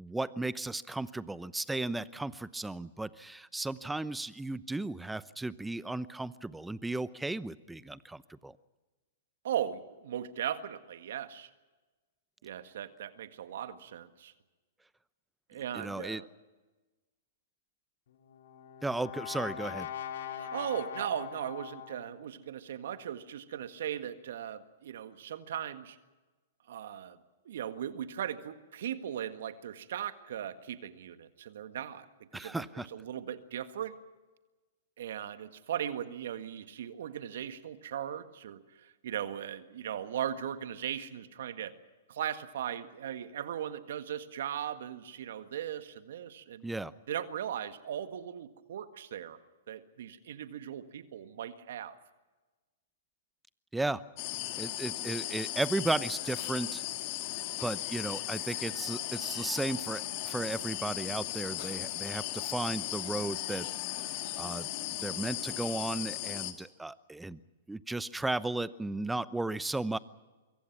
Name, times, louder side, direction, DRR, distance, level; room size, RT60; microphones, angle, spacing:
voice 1, 0.0-8.6 15.7-16.2 18.8-19.9 32.3-32.9 46.6-46.9 53.7-54.1 54.6-56.8 57.6-63.7 64.4-64.7 65.0-67.4 67.7-70.0, right 2 dB, 5° right, 17 dB, 0.8 m, -35 dB
voice 2, 9.4-11.5 12.4-14.3 15.5-16.3 20.4-26.0 26.7-27.2 27.5-32.1 32.3-34.0 35.0-41.7 42.1-46.6 47.1-49.4 49.7-52.0, right 10 dB, 65° right, 10 dB, 1.7 m, -38 dB
Brass instrument, 18.1-22.3, left 9 dB, 65° left, 3.0 m, -41 dB
sound 1, 54.2-66.5, left 15 dB, 50° left, 2.5 m, -37 dB
25.0 x 23.5 x 6.0 m, 1.2 s
hypercardioid pair, 115°, 0 cm